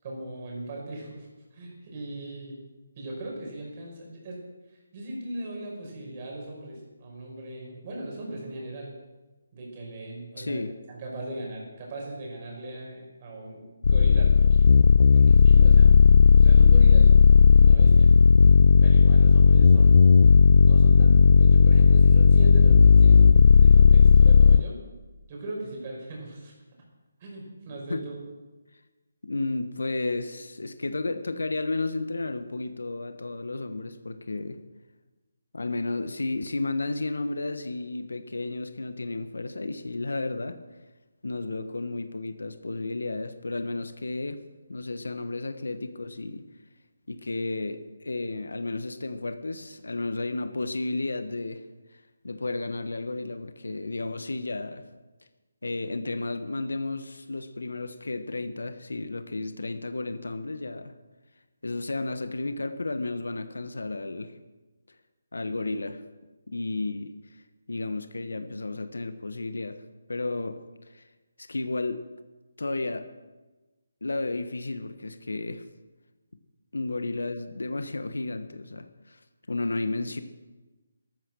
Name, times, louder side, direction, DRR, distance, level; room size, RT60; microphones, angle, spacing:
voice 1, 0.0-2.6 3.0-4.4 4.7-8.9 9.5-14.7 15.1-15.9 16.3-18.1 18.8-24.8 25.3-26.5 27.2-28.1, right 1 dB, 30° right, -1 dB, 5.8 m, -39 dB
voice 2, 10.4-10.7 27.9-28.0 29.2-34.6 35.5-40.6 41.2-44.4 44.7-46.5 47.1-51.6 52.2-54.9 55.6-60.9 61.6-64.3 65.3-66.0 66.5-67.1 67.7-69.8 70.1-70.6 70.9-71.0 71.4-72.0 72.6-73.1 74.0-75.6 76.7-79.2 79.5-80.2, left 2 dB, 90° left, 10 dB, 1.3 m, -32 dB
sound 1, 13.8-24.6, left 5 dB, 55° left, 0.4 m, -15 dB
13.5 x 13.0 x 6.3 m, 1.2 s
hypercardioid pair, 165°, 0 cm